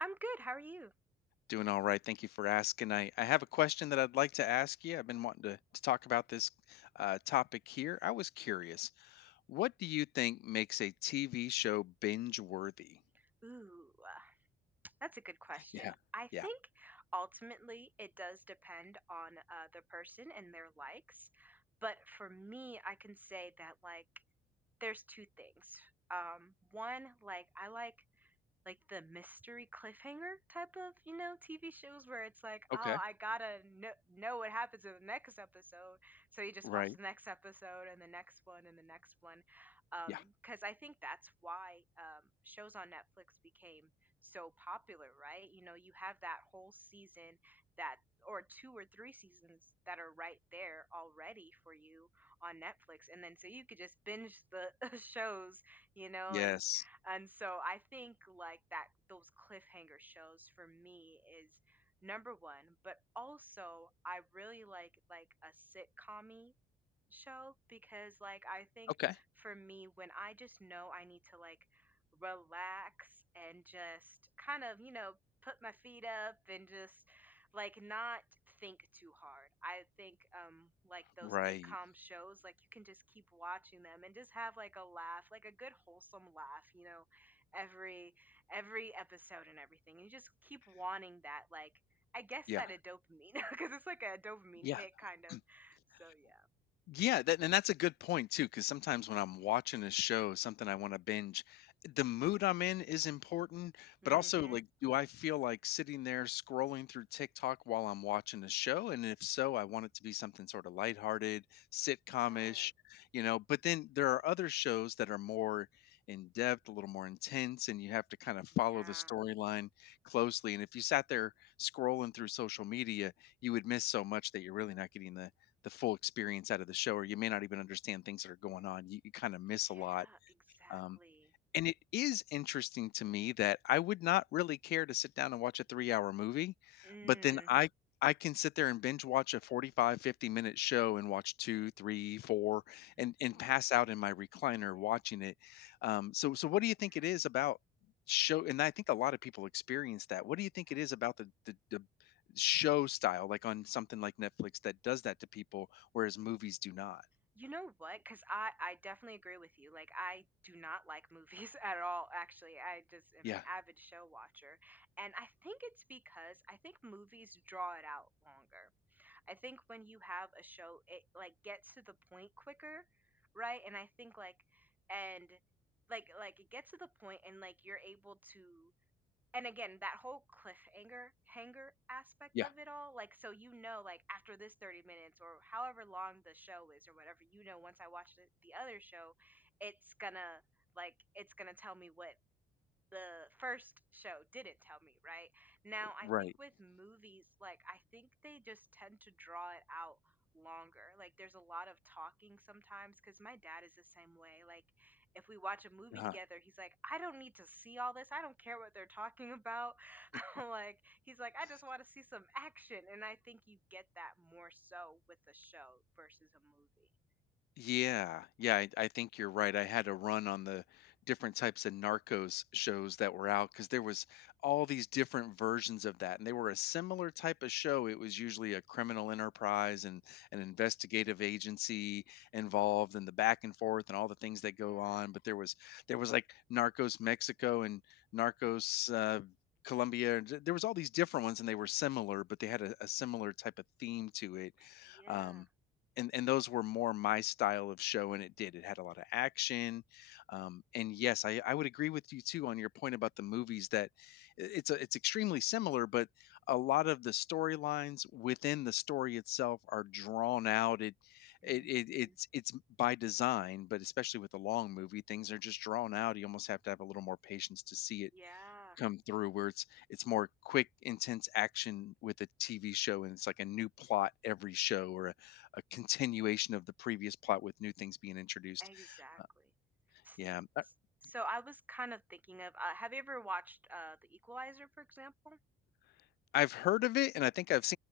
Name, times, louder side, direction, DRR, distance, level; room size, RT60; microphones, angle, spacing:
voice 1, 0.0-0.9 13.4-14.4 15.0-24.0 24.8-28.3 28.7-43.2 43.5-43.9 44.2-49.6 49.9-66.5 67.1-68.9 69.4-91.7 92.1-96.5 104.0-104.6 112.3-112.7 118.7-119.1 129.7-130.2 130.6-131.3 136.8-137.5 157.4-172.8 173.3-175.4 175.9-178.7 179.3-190.4 190.8-192.2 192.9-200.0 200.3-215.0 215.3-216.7 234.6-235.1 244.6-244.7 244.9-245.4 261.4-262.1 268.1-268.8 278.6-279.5 280.0-280.2 281.1-285.4, right 1 dB, 10° right, 0.3 m, -48 dB
voice 2, 1.5-5.6 5.8-12.9 15.7-15.9 16.3-16.5 32.8-33.0 36.6-36.9 40.1-40.2 56.3-56.8 69.0-69.2 81.2-81.7 92.5-92.6 94.6-94.8 95.3-95.4 96.9-115.7 116.1-121.3 121.6-123.1 123.4-125.3 125.6-130.1 130.7-131.0 131.5-137.7 138.0-147.6 148.1-151.8 152.3-157.0 163.2-163.5 182.3-182.5 196.0-196.3 206.0-206.2 217.6-237.8 238.1-239.3 239.6-243.5 243.8-245.5 246.0-268.1 268.8-279.3 280.2-280.6 286.3-287.8, left 16 dB, 70° left, 0.7 m, -36 dB
open air
cardioid pair, 110°, 17 cm